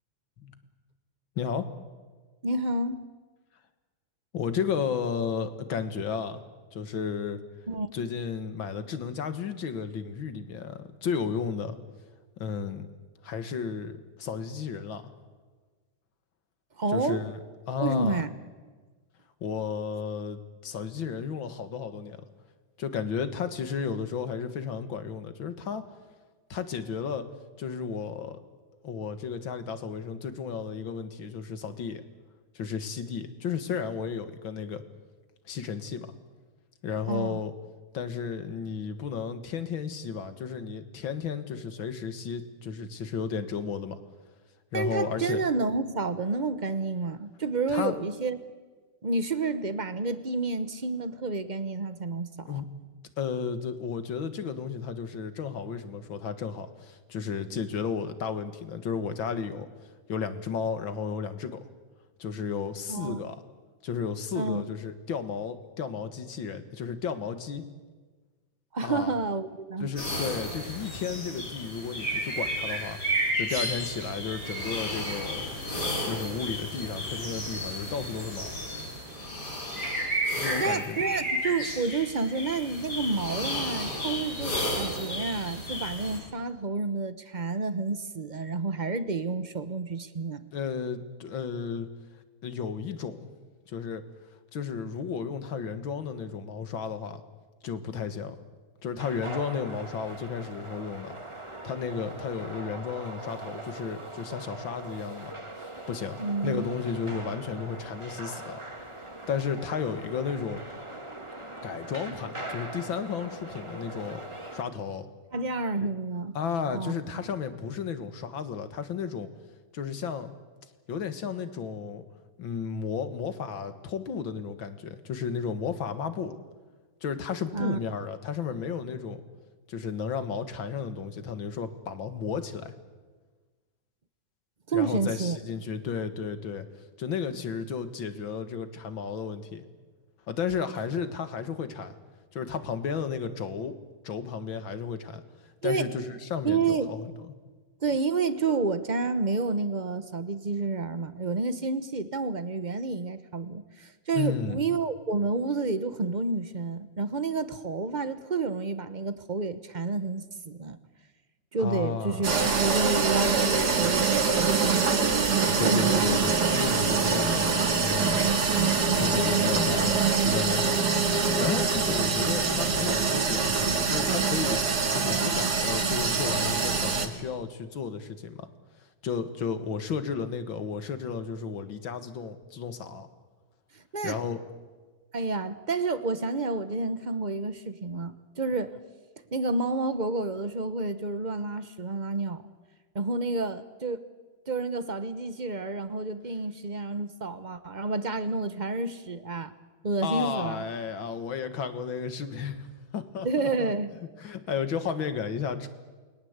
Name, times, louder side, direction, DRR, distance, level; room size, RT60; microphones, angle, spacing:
voice 1, 1.4-1.7 4.3-6.4 6.7-7.4 7.9-11.8 12.4-12.9 13.2-15.1 16.9-17.3 17.7-18.2 19.4-22.2 22.8-25.8 26.5-27.3 27.6-28.4 28.8-32.0 32.6-34.8 35.5-36.1 36.8-37.5 37.9-44.0 44.7-45.4 47.7-47.9 52.5-52.7 53.2-59.7 60.1-61.6 62.2-63.4 63.8-67.6 68.8-69.1 69.8-73.0 73.4-75.5 76.0-78.5 80.3-81.1 90.5-91.9 92.4-93.3 93.7-94.0 94.5-97.2 97.6-98.4 98.8-101.1 101.6-105.3 105.9-108.6 109.3-110.6 111.6-114.2 114.5-115.1 115.8-115.9 116.4-119.3 119.7-120.3 120.9-122.1 122.4-126.4 127.0-129.2 129.7-132.7 134.7-136.7 137.0-139.7 140.3-141.9 142.3-143.8 144.0-145.2 145.6-147.1 154.1-154.6 161.6-162.4 165.6-168.2 169.0-170.9 171.4-178.5 179.0-183.1 184.0-184.4 200.0-202.7 202.9-203.7 204.2-205.7, left 6 dB, 65° left, 10 dB, 2.3 m, -33 dB
voice 2, 2.4-3.1 7.7-7.9 16.8-17.2 17.8-18.3 37.1-37.4 44.7-48.4 49.0-52.6 62.9-63.2 64.3-64.7 68.7-69.9 80.5-90.4 106.2-106.7 115.3-116.4 116.7-116.9 127.5-127.8 134.7-135.4 145.6-145.8 146.4-146.9 147.8-160.8 161.5-164.9 165.6-166.2 166.6-166.7 169.3-169.6 183.7-184.2 185.1-188.8 189.3-192.4 192.9-194.0 194.5-199.5 199.8-200.6 203.2-203.9, right 3 dB, 35° right, 12 dB, 0.8 m, -29 dB
sound 1, 70.0-86.2, equal, 50° left, 7.5 m, -32 dB
sound 2, 99.0-114.6, right 2 dB, 15° right, 2.1 m, -41 dB
sound 3, 162.2-177.1, right 5 dB, 50° right, 2.7 m, -24 dB
28.5 x 22.0 x 8.1 m, 1.4 s
omnidirectional pair, 2.3 m